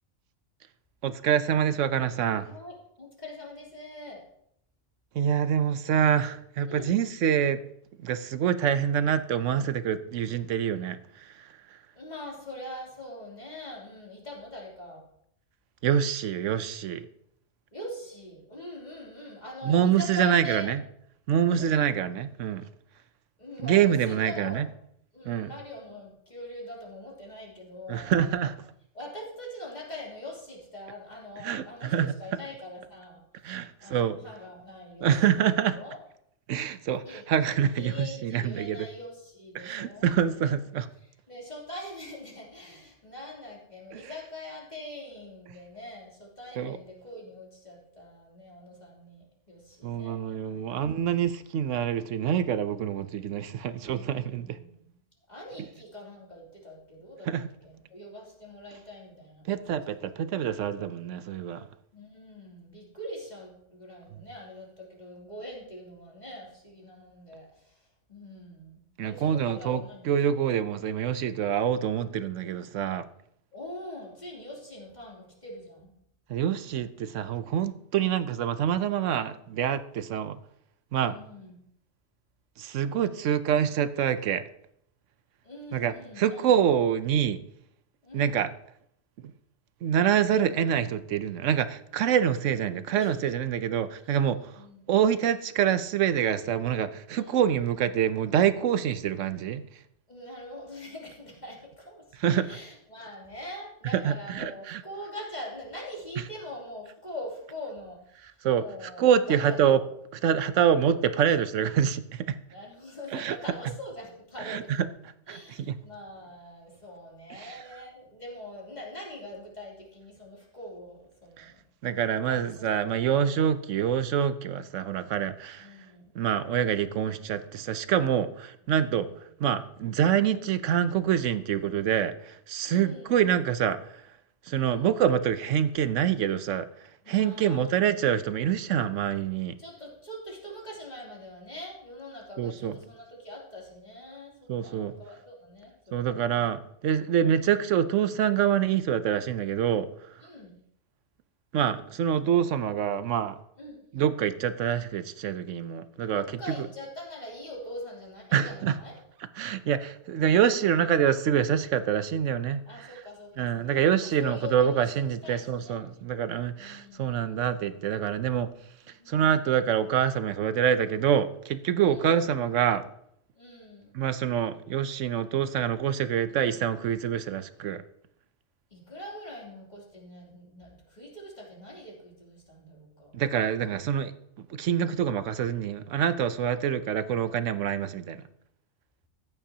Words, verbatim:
お疲れ様です、若菜さはい、お疲れ様です。ん。いや、でもさ、やっぱ人生がすごい大変だなって思わせてくる友人っているよね。うん。まあ、そりゃそうね。うん、いたの誰か。ヨッシーよ、ヨッシよし、うんうんうん。あー。の、居酒モームスじゃないから屋で、ね。モームスじゃないからね。うん。うん、モームスゲームでもないからね。でも、うん、うん。マリオの恐竜だとも思ってないけど、私たちの中でのヨッシーって言ったら、あの、あの人しかいないからさ、あの、そう。歯がないヨッシーでしょ。そう。き、歯がないヨッシーきれい、なんだけど。きれいなヨッシーでしょ。そうそうそう。で、初対面で、なんだっけ、居酒屋店員でね、初対面そう。で恋に落ちちゃったね、あのさんに、ヨッシそうーね。なのよ。もうあんなに好きになれる人いないから、僕のこといきなりさ、初対面で。兄貴かなんか言ってたっけ、どうだったっけ、呼ばしてもらいたいみたいな。ペタペタ、ペタペタ触ってたもんね、そういえば。うん、びっくりしちゃうぐらいのね、あれだったけど、ご縁っていうのはね、不思議なもんで。うん。いや、で、そ今度のこから東京何、旅行でもさ、今ヨッシーと会おうと思ってるんだけどさ、おお、ついにヨッシーのターンが来てるじゃん。ヨッシーってさ、本当になんかさ、まあ、たまたままあ出会ってさ、うまあ、ん。すごい痛感しちゃったわけ。うんなんか、うん。不な、幸に、うん。なんか、ならざるを得ない人っているんだよ。なんか、彼のせいじゃないんだよ。彼のせいじゃないんだけど、なんかもう、うん。生い立ちから全てがさ、もうなんか、不幸に向かってもう大行進してる感じ。なるほどね。大根子。まあね。だからもう不幸ガチャ、何引いてももう不幸不幸の、そう、不幸っていうもうガチャ。旗を、ふた旗を持ってパレードしてる感じ。なるほど。なんか楽しそうじゃん、パレード。いや、まあ、そうね。でも、な、何が具体的にその不幸を、その、だからまずさ、まあ幼少期、幼少期はさ、ほら彼、うん。まあ親が離婚しちゃってさ、しかも、なんと、まあ在日韓国人っていうことで、すっごいうん。なんかさ、その僕は全く偏見ないけどさ、偏見持たれちゃう人もいるじゃん、周りに。ちょっと、ちょっと一昔前まではね、世の中がちょっそうそう。とそんな時あったしね。そっそうそう。か、かわいそうだね、そそうだかれは。ら、で、で、めちゃくちゃお父さん側にいい人だったらしいんだけど、うん。まあ、そのお父様が、まあ、うん。どっか行っちゃったらしくて、ちっちゃい時にも。だからどっか行っ結局、ちゃったならいいお父さんじゃない、いいんじゃない。いや、でもヨッシーの中ではすごい優しかったらしいんだよね。あ、そうかそうかそううん、だからヨッか。まあ、そういうシーの言葉僕は信じて、お話もしたいそうそう、しね。だから、うん、うん。そうなんだって言って、だからでも、その後だからお母様に育てられたけど、結局お母うん。様が、うん。まあその、ヨッシーのお父さんが残してくれた遺産を食い潰したらしく、いくらぐらい残してな、な、食いつぶしたって何で食いつぶしたんだろうか。だから、だからその金額とか任さずに、あなたを育てるからこのお金はもらいますみたいな。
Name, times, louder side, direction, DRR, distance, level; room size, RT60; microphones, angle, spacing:
voice 1, 1.0-2.5 5.2-7.6 8.0-11.0 15.8-17.1 19.6-20.8 21.3-22.6 23.6-24.7 25.3-25.5 27.9-28.5 31.4-32.1 33.4-34.2 35.0-35.8 36.5-38.9 39.5-40.9 46.6-46.8 49.8-54.5 57.3-57.5 59.5-61.6 69.0-73.0 76.3-80.4 80.9-81.1 82.6-84.4 85.7-87.4 88.1-88.5 89.8-94.4 94.9-99.6 102.2-102.5 104.0-104.8 108.4-108.6 109.0-109.8 110.1-112.4 113.1-113.4 114.4-114.6 115.3-115.4 115.7-115.8 121.4-121.5 121.8-125.7 126.2-129.1 129.4-133.8 134.5-136.7 137.1-139.5 142.4-142.8 144.5-144.9 145.9-149.9 151.5-153.4 153.9-156.2 156.6-156.7 158.3-158.7 159.4-162.9 163.4-168.5 169.1-172.8 173.9-177.8 183.1-184.1 184.6-188.2, right 9 dB, 90° right, 13 dB, 1.0 m, -26 dB
voice 2, 2.5-4.2 6.7-7.0 11.9-15.0 17.7-20.7 21.5-21.6 23.4-24.6 25.1-28.5 28.9-33.2 33.8-36.0 37.0-37.3 37.8-40.6 41.0-50.2 50.4-50.7 53.8-54.9 55.3-59.8 61.9-70.2 73.5-75.9 78.0-78.2 81.1-81.7 85.4-86.7 88.0-88.4 92.9-93.3 94.0-94.2 94.5-95.0 97.1-97.9 100.1-108.0 108.5-109.8 112.5-114.7 115.3-121.6 122.2-123.2 125.6-126.1 128.6-129.3 129.6-129.9 132.6-133.3 134.6-135.0 137.0-137.9 139.6-146.6 150.2-150.6 153.6-153.8 156.0-159.0 160.3-160.9 162.7-164.9 165.2-165.9 166.6-167.4 169.0-169.2 171.8-172.3 173.3-173.9 178.7-183.2, left 1 dB, 35° left, -3 dB, 3.0 m, -43 dB
14.5 x 9.5 x 2.8 m, 0.72 s
omnidirectional pair, 1.2 m